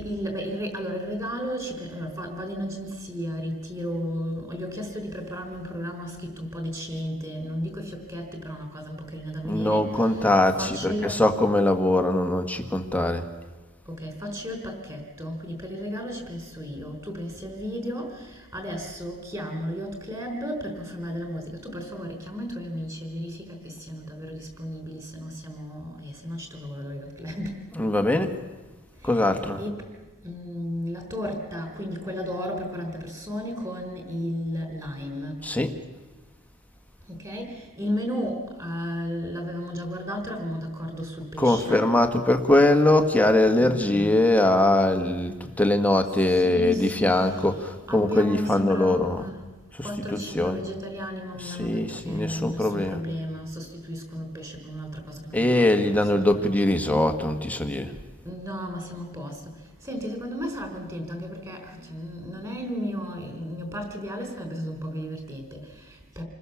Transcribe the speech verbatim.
Il, beh, il, allora, il regalo ci fa, vado in agenzia, ritiro, gli ho chiesto di prepararmi un programma scritto un po' decente, non dico i fiocchetti, però una cosa un po' carina da vedere. Non contarci, faccio perché io... so come lavorano, non ci contare. Ok, faccio io il pacchetto, quindi per il regalo ci penso io, tu pensi al video, adesso chiamo lo Yacht Club per confermare della musica, tu per favore chiama i tuoi amici e verifica che siano davvero disponibili, se no siamo, eh, se no ci tocca quello lo Yacht Club. Va bene, cos'altro? E, mm, la torta, quindi quella d'oro per quaranta persone con il lime. Sì. Ok, il menù eh, l'avevamo già guardato, eravamo d'accordo sul pesce. Confermato per quello, chiare allergie a tutte le note sì, di fianco, comunque gli fanno loro sostituzioni. Vegetariani, ma sì, sì, nessun problema. problema. Sostituiscono il pesce con un'altra cosa. E gli danno il doppio di risotto, non ti so dire. No, ma siamo a posto. Senti, secondo me sarà contento, anche perché cioè, non è il mio, il mio party ideale, sarebbe stato un po' più divertente.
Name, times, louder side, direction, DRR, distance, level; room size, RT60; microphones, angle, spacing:
voice 1, 0.0-10.3 10.6-11.2 13.9-27.6 29.0-29.8 30.2-35.4 37.1-41.9 43.6-44.1 46.3-47.6 47.9-49.4 49.8-56.5 58.2-59.4 59.8-66.2, equal, 15° right, 4 dB, 4.6 m, -34 dB
voice 2, 9.4-13.2 27.7-28.3 29.0-29.6 35.4-35.7 41.4-49.3 49.8-50.6 51.4-53.0 55.3-57.9, left 1 dB, 5° left, 5 dB, 1.6 m, -22 dB
28.0 x 20.5 x 7.2 m, 1.3 s
head